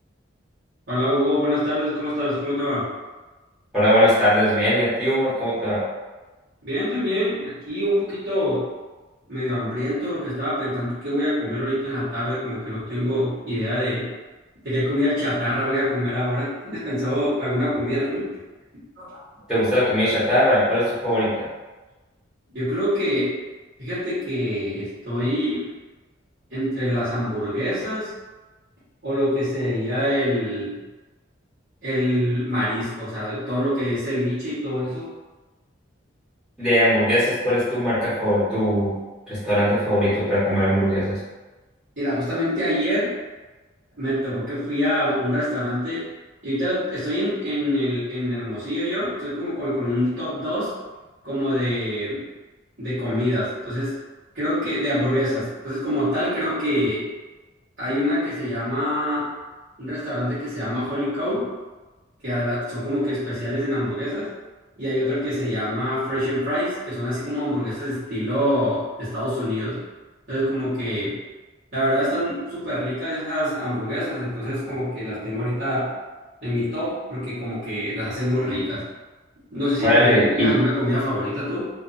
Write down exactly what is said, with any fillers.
Hola Hugo, buenas tardes, ¿cómo estás? ¿Cómo te va? Hola, buenas tardes. Bien, ¿y a ti, Omar? ¿Cómo te va? Bien, también. Aquí un poquito medio hambriento porque estaba pensando qué voy a comer ahorita en la tarde, como que no tengo idea de, de qué comida chatarra voy a comer ahora. ¿Tienes pensado alguna comida tú? ¿Te gusta la comida chatarra? ¿Cuál es tu favorita? Yo creo que, fíjate que estoy entre las hamburguesas o lo que sería el, el marisco, o sea, todo lo que es ceviche y todo eso. De hamburguesas, ¿cuál es tu marca o tu restaurante favorito para comer hamburguesas? Mira, justamente ayer me tocó que fui a un restaurante y ahorita estoy en, en el, en Hermosillo yo, estoy como con, con un top dos como de, de comidas. Entonces, creo que de hamburguesas. Entonces, como tal, creo que hay una que se llama, un restaurante que se llama Holy Cow, que ahora son como que especiales en hamburguesas. Y hay otro que se llama Fresh and Fries, que son así como hamburguesas de estilo de Estados Unidos. Entonces, como que la verdad están súper ricas esas hamburguesas, entonces como que las tengo ahorita en mi top porque como que las hacen muy ricas. No sé si Órale, tienes ¿y alguna comida favorita tú.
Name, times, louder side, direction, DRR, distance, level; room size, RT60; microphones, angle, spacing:
voice 1, 0.9-2.9 6.6-8.7 9.3-14.1 14.6-18.3 19.0-19.2 22.5-23.4 23.8-25.7 26.5-28.1 29.0-30.8 31.8-35.1 42.0-43.2 44.0-46.0 46.4-50.7 51.2-52.2 52.8-53.9 54.3-57.0 57.8-59.3 59.8-61.5 62.2-64.3 64.8-69.8 70.3-71.2 71.7-75.9 76.4-78.8 79.5-81.7, equal, 65° right, -14 dB, 1.1 m, -25 dB
voice 2, 3.7-5.8 19.5-21.4 36.6-38.9 39.3-41.2 79.8-80.5, equal, ahead, -13 dB, 1.1 m, -20 dB
2.5 x 2.2 x 2.6 m, 1.2 s
head